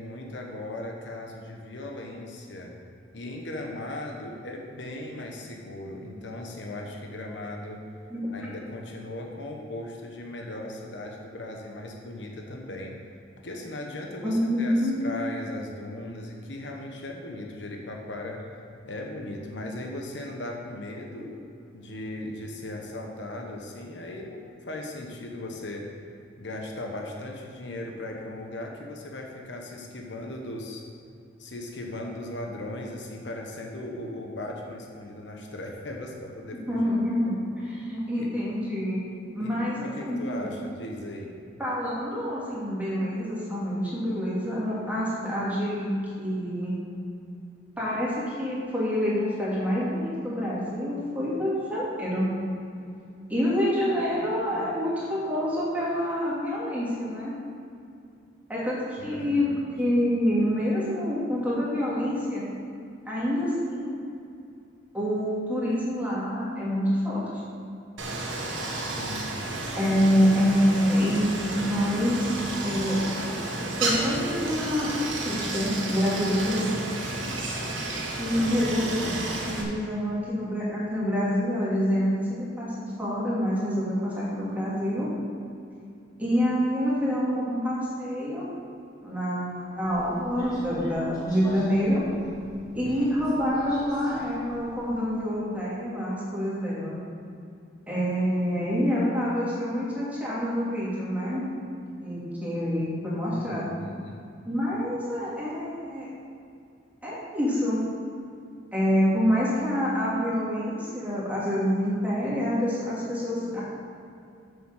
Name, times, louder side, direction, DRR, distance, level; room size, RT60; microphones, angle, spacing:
voice 1, 0.0-2.7 3.1-7.8 8.3-13.0 13.4-18.4 18.8-21.3 21.7-25.9 26.4-30.8 31.4-36.8 38.2-38.3 39.4-41.6 59.0-59.7 68.9-69.8 92.8-93.0 103.3-104.2, left 1 dB, 70° left, 1 dB, 1.1 m, -38 dB
voice 2, 14.2-15.0 36.7-39.0 39.3-40.5 41.6-45.9 46.2-46.7 47.8-52.3 53.3-57.3 58.5-59.5 59.8-62.4 63.1-63.9 64.9-67.3 69.8-72.3 72.6-73.4 73.8-76.7 78.0-85.1 86.2-88.5 89.0-92.0 92.7-97.0 97.9-101.4 102.0-103.8 104.5-106.1 107.0-107.8 108.7-113.6, equal, 10° right, -7 dB, 2.6 m, -27 dB
Stream, 68.0-79.6, right 2 dB, 90° right, 1.4 m, -32 dB
Subway metro underground, 89.8-95.0, left 1 dB, 20° left, 1.8 m, -43 dB
7.3 x 6.9 x 6.6 m, 2.4 s
head